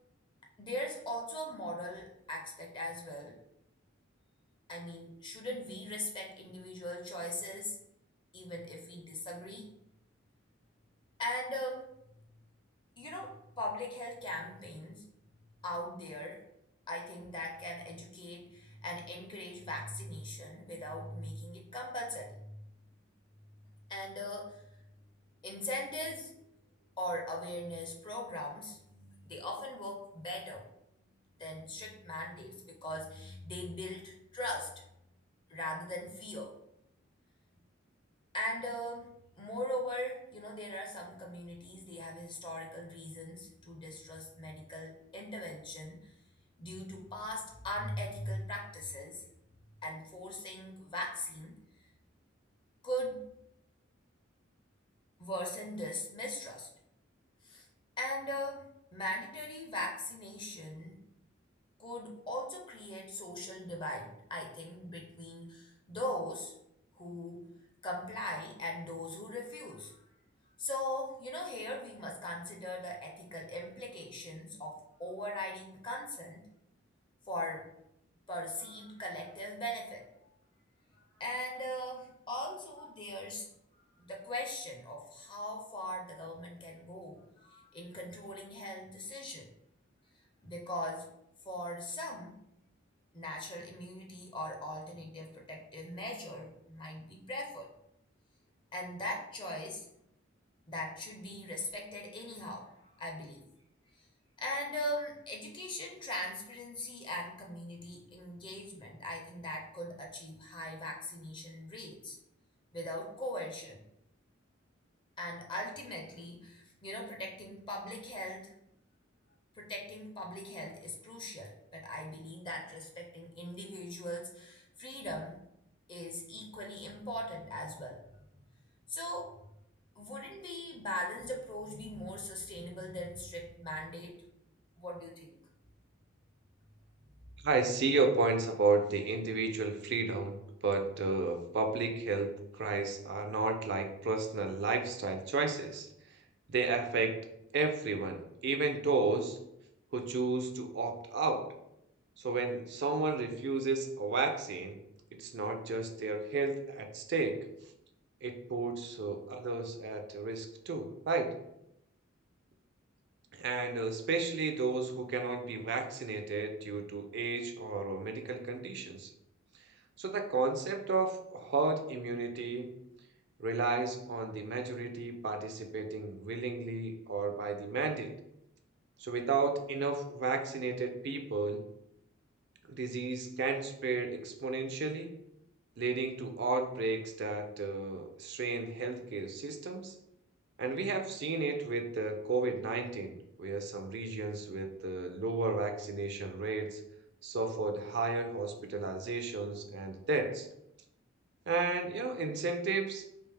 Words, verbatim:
There's also a moral aspect as well. I mean, shouldn't we respect individual choices even if we disagree? And um, you know, public health campaigns out there, I think that can educate and encourage vaccination without making it compulsory. And uh, incentives or awareness programs, they often work better than strict mandates because they build trust rather than fear. And uh, moreover, you know, there are some communities, they have historical reasons to distrust medical intervention due to past unethical practices, and forcing vaccine could worsen this mistrust. And uh, mandatory vaccination could also create social divide, I think, between those who comply and those who refuse. So, you know, here we must consider the ethical implications of overriding consent for perceived collective benefit. And uh, also, there's the question of how far the government can go in controlling health decision. Because for some, natural immunity or alternative protective measure might be preferred. And that choice that should be respected anyhow, I believe. And um, education, transparency, and community engagement, I think that could achieve high vaccination rates without coercion. And ultimately, you know, protecting public health, protecting public health is crucial. But I believe that respecting individuals' freedom is equally important as well. So, wouldn't the balanced approach be more sustainable than strict mandate? What do you think? I see your points about the individual freedom, but uh, public health cries are not like personal lifestyle choices. They affect everyone, even those who choose to opt out. So, when someone refuses a vaccine, it's not just their health at stake, it puts uh, others at risk too, right? And uh, especially those who cannot be vaccinated due to age or medical conditions. So, the concept of herd immunity relies on the majority participating willingly or by the mandate. So, without enough vaccinated people, disease can spread exponentially, leading to outbreaks that uh, strain healthcare systems. And we have seen it with uh, COVID nineteen, where some regions with uh, lower vaccination rates suffered higher hospitalizations and deaths. And you know, incentives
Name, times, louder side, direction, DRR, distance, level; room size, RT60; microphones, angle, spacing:
voice 1, 0.6-3.4 4.7-7.8 8.3-9.7 11.2-11.9 13.0-15.0 15.5-16.4 16.9-22.6 23.9-24.6 25.4-26.5 27.0-30.7 31.4-34.7 35.5-36.5 38.3-46.1 46.6-49.2 49.8-51.5 52.8-53.2 55.2-56.7 57.4-57.7 58.0-61.0 61.8-66.5 67.0-67.5 67.8-70.0 70.6-76.4 77.3-77.7 78.3-80.3 81.2-83.5 84.0-89.5 90.4-91.1 91.4-92.4 93.1-97.7 98.7-99.9 100.7-103.4 104.4-112.2 112.7-113.8 115.2-118.5 119.5-125.4 125.9-128.0 128.9-129.3 130.0-134.2 134.8-135.4, left 1 dB, 25° left, 1 dB, 0.5 m, -40 dB
voice 2, 137.4-140.4 140.6-145.9 146.5-147.2 147.5-149.4 149.9-151.5 152.2-154.8 155.1-157.4 158.2-161.3 163.3-169.1 170.0-172.7 173.4-178.1 179.0-181.6 182.7-185.1 185.8-189.9 190.6-196.8 197.2-200.5 201.5-203.1, right 3 dB, 60° right, 6 dB, 0.4 m, -33 dB
3.4 x 2.8 x 3.3 m, 0.80 s
head